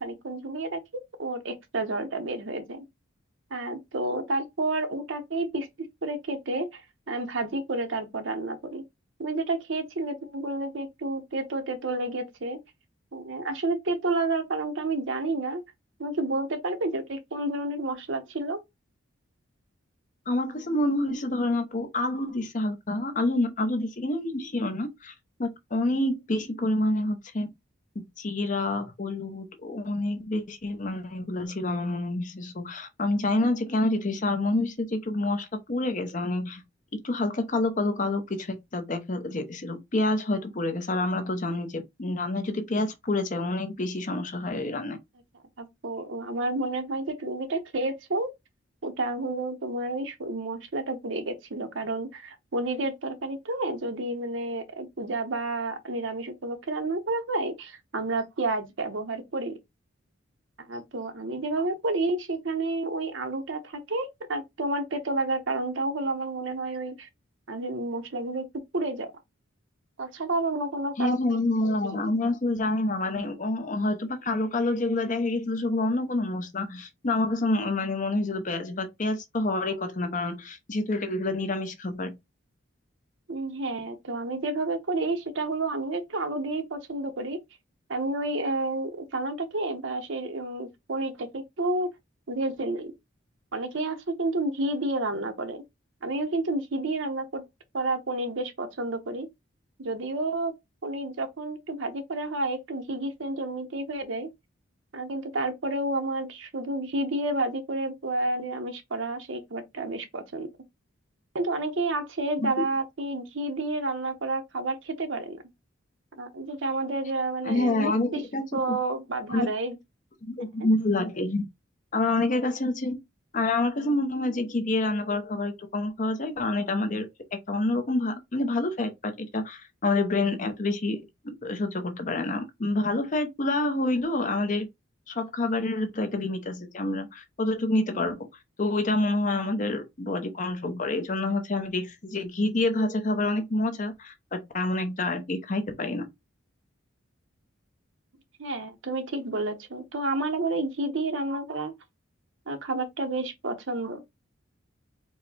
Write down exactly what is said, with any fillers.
খানিকক্ষণ ঝুলিয়ে রাখি, ওর এক্সট্রা জলটা বের হয়ে যায়। আহ, তো তারপর ওটাকেই পিস পিস করে কেটে আহ, ভাজি করে তারপর রান্না করি। তুমি যেটা খেয়েছিলে, তুমি বললে যে একটু তেতো তেতো লেগেছে। আহ, আসলে তেতো লাগার কারণটা আমি জানি না। তুমি কি বলতে পারবে যে ওটা কোন ধরনের মশলা ছিল? আমার কাছে মনে হয়েছে ধরেন আপু আলু দিছে হালকা, আলু না আলু দিছে কিনা শিওর না, বাট অনেক বেশি পরিমাণে হচ্ছে জিরা, হলুদ, অনেক বেশি মানে এগুলা ছিল আমার মনে হয়েছে। সো আমি জানি না যে কেন দিতে হয়েছে, আর মনে হয়েছে যে একটু মশলা পুড়ে গেছে, মানে একটু হালকা কালো কালো কালো কিছু একটা দেখা যেতেছিল, পেঁয়াজ হয়তো পুড়ে গেছে। আর আমরা তো জানি যে রান্নায় যদি পেঁয়াজ পুড়ে যায় অনেক বেশি সমস্যা হয় ওই রান্নায়। আপু, আমার মনে হয় যে তুমি যেটা খেয়েছো ওটা হলো তোমার ওই স- মশলাটা পুড়ে গেছিল। কারণ পনিরের তরকারিতে যদি মানে পূজা বা নিরামিষ উপলক্ষে রান্না করা হয়, আমরা পেঁয়াজ ব্যবহার করি। আহ, তো আমি যেভাবে করি সেখানে ওই আলুটা থাকে। আর তোমার তেতো লাগার কারণটাও হলো আমার মনে হয় ওই আর মশলাগুলো একটু পুড়ে যাওয়া। তাছাড়া আর অন্য কোনো হ্যাঁ কারণ? হ্যাঁ হ্যাঁ, আমি আসলে জানি না মানে ও- ও হয়তো বা কালো কালো যেগুলো দেখা গেছিল সেগুলো অন্য কোনো মশলা, কিন্তু আমার কাছে ম- মানে মনে হয়েছিল পেঁয়াজ, বাট পেঁয়াজ তো হওয়ারই কথা না, কারণ যেহেতু এটা এগুলো নিরামিষ খাবার। উম, হ্যাঁ, তো আমি যেভাবে করি সেটা হলো আমি একটু আলু দিয়েই পছন্দ করি। আমি ওই আহ, চানাটাকে বা সেই উম, পনিরটাকে একটু ভেজে নিই। অনেকেই আছে কিন্তু ঘি দিয়ে রান্না করে। আমিও কিন্তু ঘি দিয়ে রান্না কর- করা পনির বেশ পছন্দ করি। যদিও পনির যখন একটু ভাজি করা হয় একটু ঘি ঘি সেন্ট এমনিতেই হয়ে যায়। আহ, কিন্তু তারপরেও আমার শুধু ঘি দিয়ে ভাজি করে আহ, নিরামিষ করা সেই খাবারটা বেশ পছন্দ। কিন্তু অনেকেই আছে যারা আর কি ঘি দিয়ে রান্না করা খাবার খেতে পারে না। আহ, যেটা আমাদের আহ, মানে হ্যাঁ অনেকের মস্তিষ্ক কাছে তো বাধা অনেক দেয়। ভালো লাগে। আমার অনেকের কাছে হচ্ছে, আর আমার কাছে মনে হয় যে ঘি দিয়ে রান্না করা খাবার একটু কম খাওয়া যায়, কারণ এটা আমাদের একটা অন্যরকম ভা- মানে ভালো ফ্যাট, বাট এটা আমাদের ব্রেন এত বেশি সহ্য করতে পারে না। ভালো ফ্যাট গুলা হইলো আমাদের, সব খাবারের তো একটা লিমিট আছে যে আমরা কতটুকু নিতে পারবো। তো ওইটা মনে হয় আমাদের বডি কন্ট্রোল করে, এই জন্য হচ্ছে আমি দেখছি যে ঘি দিয়ে ভাজা খাবার অনেক মজা, বাট তেমন একটা আর কি খাইতে পারি না। হ্যাঁ, তুমি ঠিক বলেছো। তো আমার আবার এই ঘি দিয়ে রান্না করা আহ, খাবারটা বেশ পছন্দ।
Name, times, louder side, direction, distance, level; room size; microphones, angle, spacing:
voice 1, 0.0-2.9 3.5-5.7 6.0-6.8 7.1-8.8 9.2-12.6 13.1-15.6 16.0-18.6 45.6-48.3 48.8-59.6 60.6-67.1 67.5-68.5 68.7-69.1 70.0-71.2 71.6-72.0 83.3-87.4 87.9-91.9 92.3-92.9 93.5-95.6 96.0-97.4 97.7-99.3 99.8-100.5 100.8-104.3 104.9-110.5 111.3-115.4 116.2-118.2 118.5-119.8 148.4-151.7 152.5-154.0, right 2 dB, 65° right, 0.8 m, -30 dB
voice 2, 20.3-25.1 25.4-27.5 28.0-36.6 37.0-45.0 71.0-82.2 112.4-112.7 117.4-118.8 119.3-119.5 120.3-121.4 121.9-123.0 123.3-134.7 135.1-138.2 138.6-146.0, left 2 dB, 40° left, 0.7 m, -28 dB
4.7 x 2.1 x 4.0 m
head